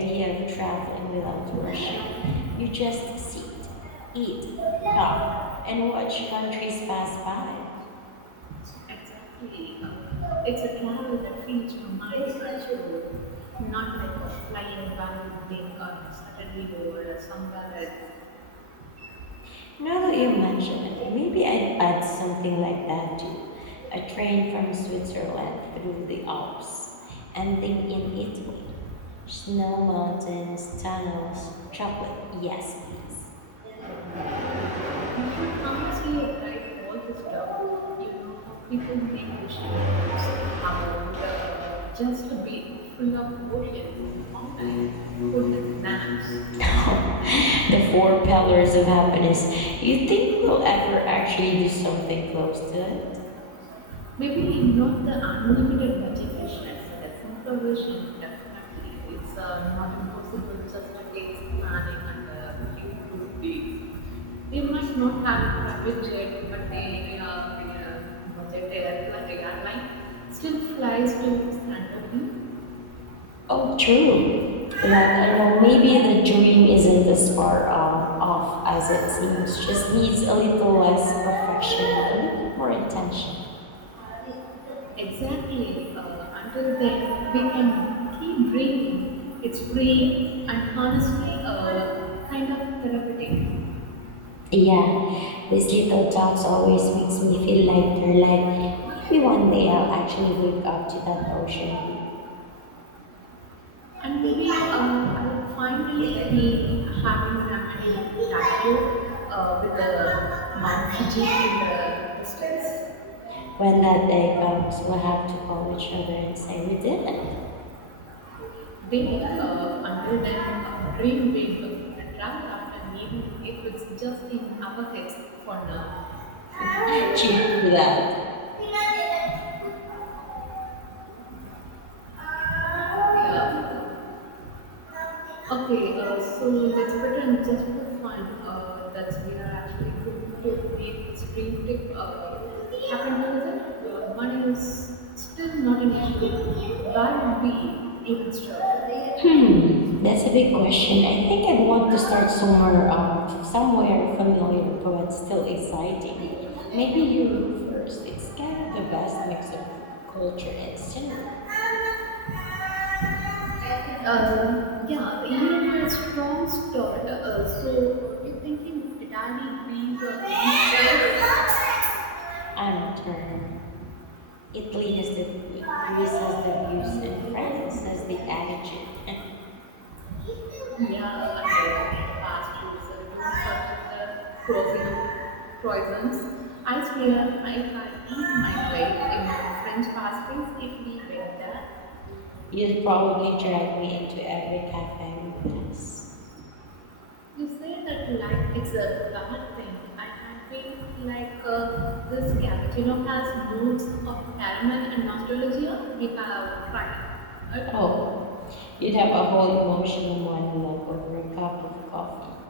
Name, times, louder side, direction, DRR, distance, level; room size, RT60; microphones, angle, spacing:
voice 1, 0.0-2.1 2.5-3.0 3.3-3.5 4.1-4.3 5.0-5.1 5.6-7.7 19.4-26.7 27.1-28.6 29.3-33.0 43.9-53.0 57.6-57.7 58.2-59.4 60.0-60.1 60.6-60.7 61.0-61.8 62.1-65.3 65.8-68.7 69.2-70.5 71.6-72.2 72.6-82.3 82.6-83.4 89.4-89.9 93.9-102.0 113.3-117.2 123.4-123.5 126.6-128.0 145.1-145.2 149.2-156.3 156.7-161.3 172.3-173.6 174.5-179.2 192.5-195.3 207.7-208.0 208.5-212.3, left 1 dB, 20° left, -2 dB, 0.8 m, -23 dB
voice 2, 1.5-2.4 4.6-5.3 9.5-9.7 10.2-11.2 11.5-11.6 11.9-13.0 13.6-14.1 14.5-15.1 15.8-15.9 16.5-17.1 17.4-17.9 20.0-20.3 20.9-21.1 35.2-36.3 36.8-37.0 37.2-37.8 38.7-39.1 39.9-40.3 40.6-41.7 42.0-42.6 43.0-43.2 43.5-43.6 45.3-45.5 45.8-46.0 54.2-56.7 57.2-58.0 59.4-60.1 60.3-60.6 61.1-61.3 61.6-61.8 62.4-62.5 63.4-63.6 64.5-66.3 66.7-67.9 68.5-69.8 70.4-71.4 71.7-72.2 74.7-75.5 75.9-76.1 78.8-79.2 79.6-80.0 81.0-82.1 84.1-84.2 85.0-86.1 86.5-87.9 88.2-89.1 89.7-90.1 90.5-91.9 92.3-92.6 92.8-93.0 93.3-93.4 99.2-99.4 101.7-101.8 104.0-108.8 109.3-111.9 112.4-112.7 113.2-113.4 113.8-114.0 114.3-114.5 118.4-118.5 118.9-121.6 122.2-122.6 122.9-123.2 123.6-123.7 124.0-125.0 125.5-125.8 126.5-127.6 128.6-129.3 129.6-129.7 130.3-130.6 132.2-133.8 134.9-135.1 135.5-137.6 138.0-140.2 140.4-140.9 141.4-142.3 142.7-144.6 145.4-147.7 148.1-149.4 151.9-152.3 156.2-156.4 156.7-157.1 158.9-159.3 161.5-161.9 162.4-164.6 164.9-166.5 166.7-168.1 168.4-168.8 169.1-172.4 175.6-176.6 176.9-177.1 177.4-177.6 180.6-181.9 182.2-182.7 183.1-184.1 184.4-185.1 185.6-186.1 186.7-187.6 188.1-190.4 191.1-191.3 195.4-195.5 197.4-198.4 198.7-198.9 200.5-200.7 201.0-201.7 202.1-203.8 204.1-206.8 207.5-207.6, right 2 dB, 65° right, -1 dB, 1.2 m, -26 dB
sound 1, 33.8-36.1 38.7-41.9, equal, 10° right, 0.5 m, -30 dB
11.5 x 8.0 x 2.4 m, 2.3 s
omnidirectional pair, 1.4 m